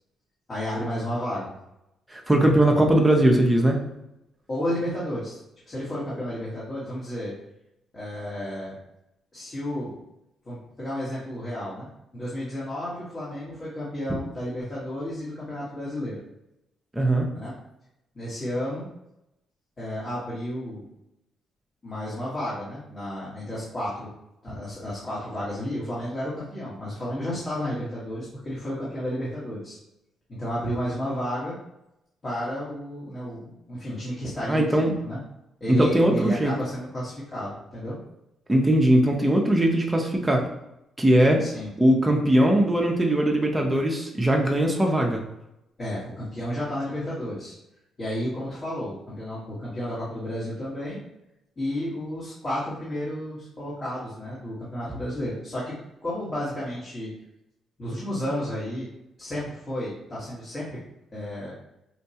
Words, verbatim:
Aí abre mais uma vaga. For campeão da Copa do Brasil, você diz, né? Ou a Libertadores. Tipo, se ele for um campeão da Libertadores, vamos dizer, é, se o... Vamos pegar um exemplo real, né? Em dois mil e dezenove, o Flamengo foi campeão da Libertadores e do Campeonato Brasileiro. Uhum. Né? Nesse ano, é, abriu mais uma vaga, né? Na, entre as quatro, as, as quatro vagas ali, o Flamengo era o campeão, mas o Flamengo já estava na Libertadores porque ele foi o campeão da Libertadores. Então abriu mais uma vaga para o, né, o enfim, o time que está ali. Ah, então, né? ele, então tem outro ele jeito. Acaba sendo classificado, entendeu? Entendi. Então tem outro jeito de classificar, que é Sim. o campeão do ano anterior da Libertadores já ganha sua vaga. É, o campeão já está na Libertadores. E aí, como tu falou, o campeão, o campeão da Copa do Brasil também e os quatro primeiros colocados, né, do Campeonato Brasileiro. Só que como basicamente nos últimos anos aí sempre foi, está sendo sempre é,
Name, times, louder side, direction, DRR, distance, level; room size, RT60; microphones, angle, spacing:
voice 1, 0.5-1.5 3.1-3.2 4.5-5.4 5.7-7.3 7.9-8.8 9.3-9.9 10.4-11.9 12.1-16.2 17.3-17.5 18.1-18.8 19.8-20.8 21.8-24.1 24.4-29.8 30.3-31.5 32.2-35.2 35.6-38.0 41.4-41.7 45.8-47.5 48.0-51.0 51.6-55.7 56.0-57.1 57.8-58.9 59.2-60.8 61.1-61.5, equal, 30° left, -9 dB, 1.3 m, -32 dB
voice 2, 2.1-3.8 16.9-17.3 34.5-35.0 35.7-36.5 38.5-40.4 41.0-41.5 41.8-45.2, right 1 dB, 10° right, 0 dB, 0.6 m, -20 dB
4.4 x 2.2 x 2.7 m, 0.87 s
cardioid pair, 90°, 0 cm